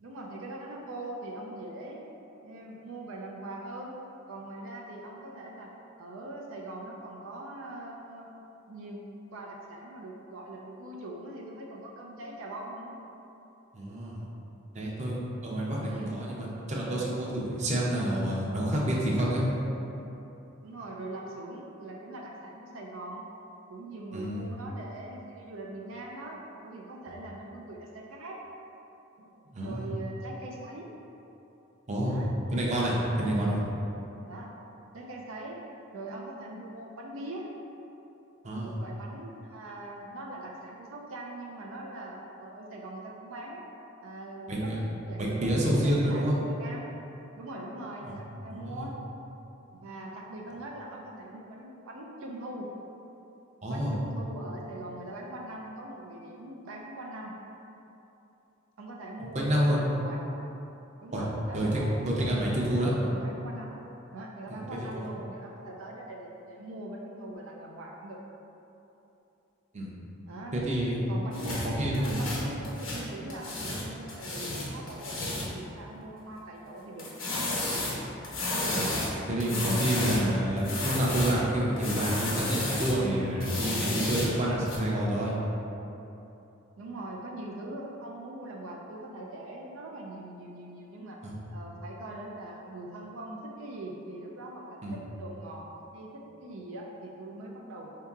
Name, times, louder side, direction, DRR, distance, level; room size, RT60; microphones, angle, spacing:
voice 1, 0.0-2.0 2.4-4.0 4.3-5.7 6.0-8.4 8.7-12.9 15.8-16.2 16.8-17.1 20.6-23.2 23.7-28.4 29.2-30.9 32.0-32.3 32.8-33.7 34.3-34.5 34.9-35.6 35.9-37.5 38.6-43.6 44.0-46.9 47.4-49.0 49.8-52.7 53.7-57.4 58.8-60.2 61.0-63.7 64.1-68.2 70.3-70.6 71.0-77.1 86.8-91.2 91.5-97.9, right 1 dB, 80° right, -1 dB, 0.4 m, -42 dB
voice 2, 13.7-14.3 14.7-19.4 24.1-24.4 29.5-29.9 31.9-32.2 32.5-33.6 38.4-38.7 44.5-44.8 45.2-46.4 48.0-48.1 48.5-48.8 53.6-53.9 59.3-59.8 61.1-61.2 61.5-61.8 62.0-62.9 64.5-64.9 69.7-69.9 70.5-71.0 71.4-72.3 78.7-78.8 79.3-85.3 91.2-91.3 94.8-94.9, right 1 dB, 35° right, -4 dB, 0.7 m, -28 dB
sound 1, 71.3-73.8 74.1-75.5 77.0-79.1 79.4-80.3 80.6-81.4 81.8-83.0 83.4-84.8, left 2 dB, 80° left, 1.1 m, -32 dB
4.6 x 2.8 x 3.5 m, 2.9 s
head